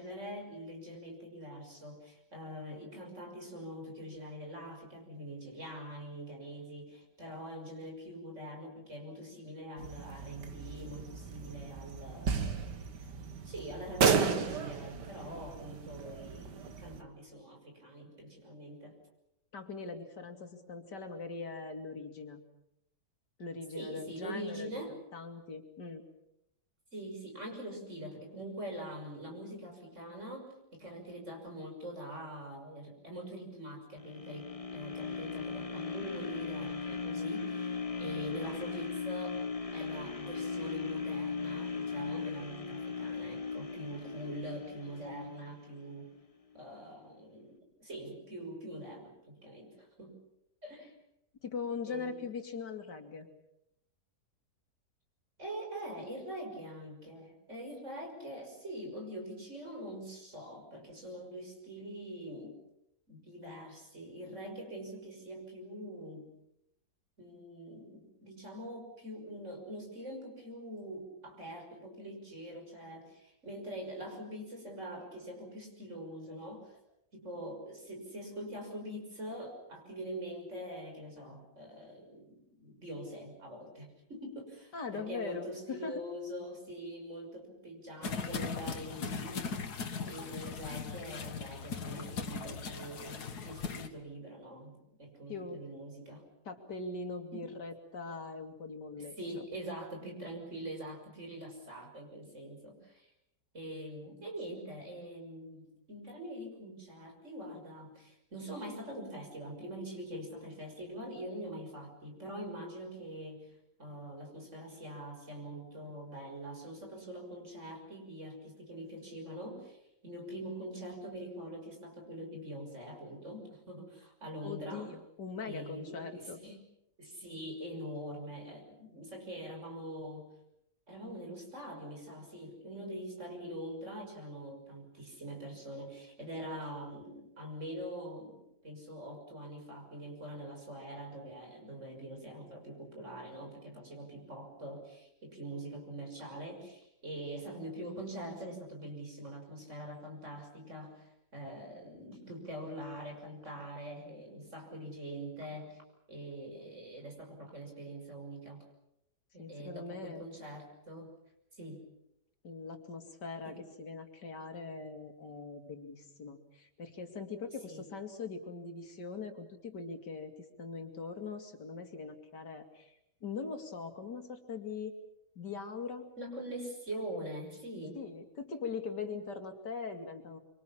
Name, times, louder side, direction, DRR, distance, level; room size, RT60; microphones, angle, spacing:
voice 1, 0.0-13.1 13.4-19.0 23.7-25.0 26.9-39.4 39.7-46.1 46.5-50.2 50.6-50.9 51.9-52.2 55.4-62.6 63.1-66.3 67.2-76.8 77.1-96.2 97.3-97.5 99.0-103.1 103.5-113.5 113.8-124.9 125.4-126.6 127.0-130.3 130.9-155.8 156.1-158.6 159.3-161.1 161.5-161.8 163.4-163.7 167.6-167.9 176.2-178.0, right 1 dB, 45° right, 2 dB, 6.5 m, -44 dB
sound 1, 9.8-17.0, right 6 dB, 90° right, 2.2 m, -34 dB
voice 2, 19.5-22.4 23.4-26.0 51.4-53.3 84.7-86.0 95.3-95.6 96.5-99.2 124.4-126.4 159.4-160.2 162.4-173.0 173.2-174.9 175.4-176.1 177.9-180.4, left 4 dB, 85° left, 6 dB, 3.1 m, -41 dB
sound 2, 34.0-46.1 46.6-46.7, left 5 dB, 25° left, 1.1 m, -38 dB
sound 3, 88.0-93.9, left 5 dB, 70° left, 2.1 m, -39 dB
26.0 x 25.5 x 7.3 m, 0.80 s
omnidirectional pair, 1.8 m